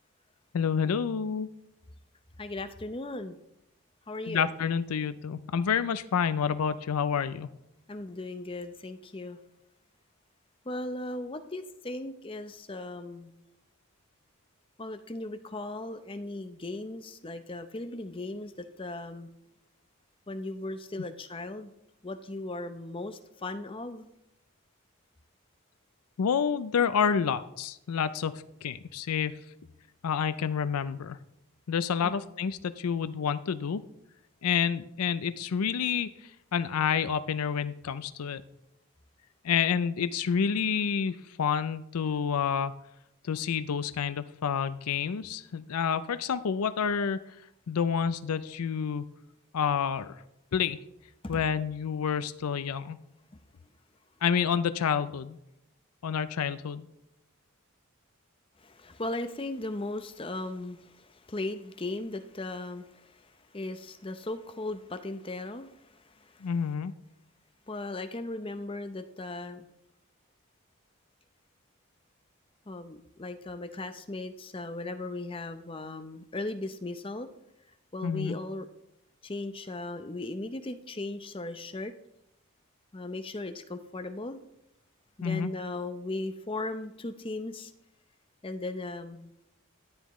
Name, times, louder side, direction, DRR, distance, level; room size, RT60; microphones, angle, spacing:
voice 1, 0.5-1.5 4.3-7.5 26.2-28.3 28.6-29.4 30.0-31.2 31.7-33.8 34.4-36.1 36.5-38.4 39.4-42.7 43.3-47.2 47.7-49.0 49.5-50.2 50.5-50.8 51.3-53.0 54.2-55.4 56.0-56.8 66.4-66.9 78.0-78.3 85.2-85.5, left 7 dB, 90° left, 13 dB, 0.5 m, -28 dB
voice 2, 2.4-3.4 4.1-4.5 7.9-9.4 10.7-13.3 14.8-19.3 20.3-21.7 22.0-24.1 32.0-32.1 51.2-51.4 58.6-63.0 63.5-65.9 66.2-66.4 67.7-69.7 72.7-77.3 77.9-78.7 79.2-81.9 82.9-84.4 85.2-87.7 88.4-89.3, left 2 dB, 25° left, 9 dB, 0.6 m, -37 dB
13.0 x 10.0 x 3.1 m, 0.82 s
head